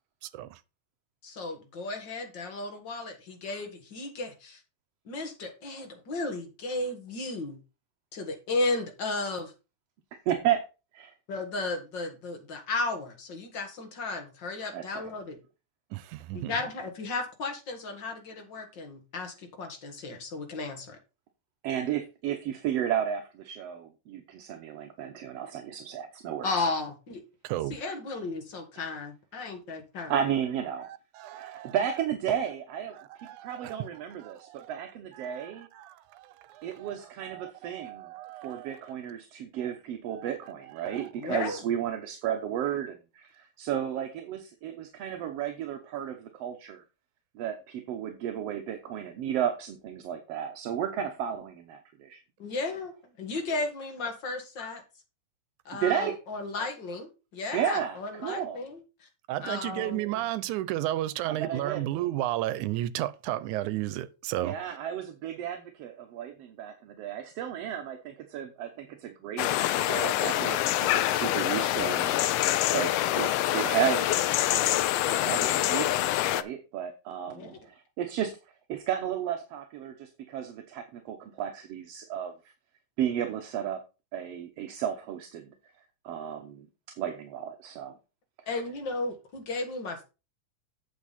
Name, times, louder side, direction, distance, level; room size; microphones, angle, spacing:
voice 1, 0.2-0.6 15.9-16.6 27.4-27.8 30.8-31.8 32.9-33.8 34.2-34.8 35.1-38.8 39.6-39.8 40.1-40.3 40.8-41.1 59.3-64.6, right 14 dB, 85° right, 2.1 m, -34 dB
voice 2, 1.2-4.6 5.1-7.6 8.1-9.5 11.3-15.4 16.3-21.0 26.4-27.2 27.7-30.1 41.2-41.6 52.4-52.9 53.2-54.8 55.7-59.1 59.4-60.0 77.4-77.5 88.5-90.0, left 3 dB, 40° left, 2.3 m, -34 dB
voice 3, 10.3-10.6 10.9-11.1 14.7-15.1 21.6-26.6 30.1-30.9 31.4-35.7 36.6-38.1 38.4-46.8 47.4-52.2 55.7-56.2 57.5-58.6 61.4-61.8 64.4-69.5 69.9-74.8 75.1-78.3 78.7-82.3 83.0-83.8 84.1-85.5 86.0-86.7 87.0-87.9, right 9 dB, 65° right, 1.8 m, -33 dB
sound 1, 69.4-76.4, left 14 dB, 80° left, 1.4 m, -26 dB
8.6 x 7.0 x 4.2 m
omnidirectional pair, 3.4 m